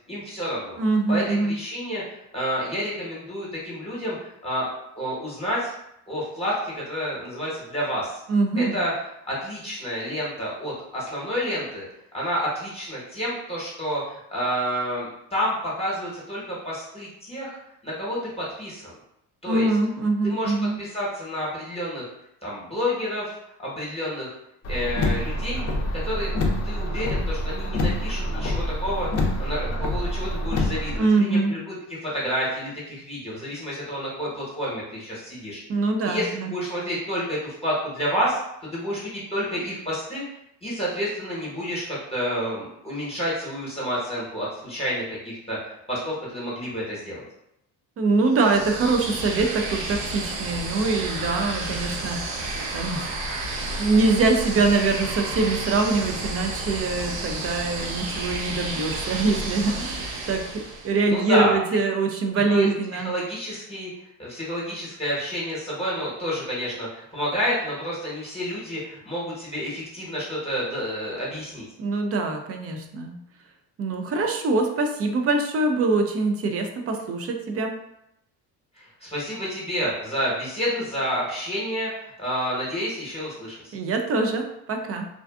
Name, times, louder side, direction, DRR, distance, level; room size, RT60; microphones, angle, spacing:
voice 1, 0.1-0.8 1.1-4.7 5.0-5.7 6.1-8.2 8.6-8.9 9.3-11.8 12.1-17.6 17.8-18.9 19.4-19.7 20.2-20.5 20.8-22.1 22.4-24.3 24.7-25.6 25.9-26.4 26.6-40.2 40.6-45.6 45.9-47.2 61.1-61.6 62.5-63.9 64.2-71.7 78.8-83.8, equal, 15° left, -7 dB, 1.0 m, -29 dB
voice 2, 0.8-1.6 8.3-8.7 19.5-20.8 31.0-31.5 35.7-36.5 48.0-52.4 52.7-53.2 53.8-63.1 71.8-73.2 73.8-77.8 83.7-85.1, right 3 dB, 35° right, 4 dB, 0.4 m, -24 dB
Car, 24.6-31.0, left 1 dB, 35° left, 0.5 m, -26 dB
sound 1, 48.3-61.1, right 2 dB, 80° right, 0.8 m, -31 dB
2.5 x 2.3 x 2.3 m, 0.80 s
supercardioid pair, 80°, 43 cm